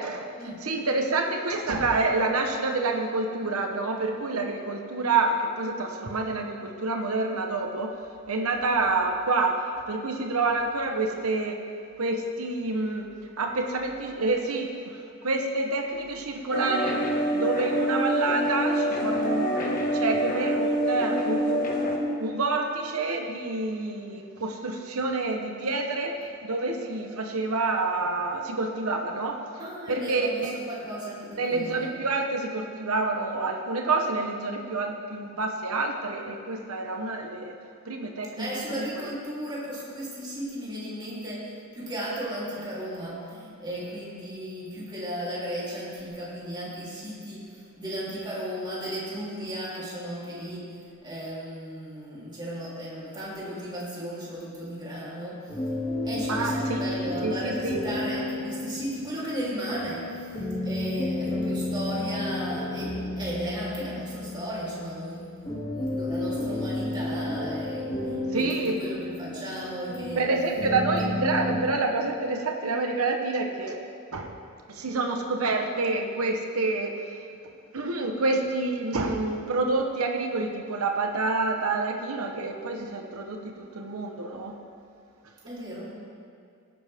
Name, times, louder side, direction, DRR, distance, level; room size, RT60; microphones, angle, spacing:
voice 1, 0.6-7.9 8.3-9.6 9.9-11.5 12.0-13.0 13.4-14.7 15.2-16.9 17.3-19.6 19.9-21.6 22.2-26.1 26.4-29.3 29.9-30.6 31.4-37.5 37.9-38.9 56.3-56.8 57.2-57.8 68.3-68.7 70.2-73.7 74.1-74.3 74.8-76.9 77.7-84.5, right 3 dB, 85° right, 3 dB, 1.0 m, -28 dB
sound 1, 16.5-22.0, equal, 40° left, 1.6 m, -26 dB
voice 2, 29.6-32.0 38.4-41.4 41.7-50.7 51.0-55.5 56.0-65.3 65.7-68.0 68.3-70.3 71.0-71.1 85.4-85.9, equal, 20° right, -8 dB, 3.3 m, -35 dB
Mysterious Piano Music Loop, 55.5-71.6, left 1 dB, 20° left, 2.4 m, -32 dB
18.0 x 9.8 x 3.5 m, 2.4 s
head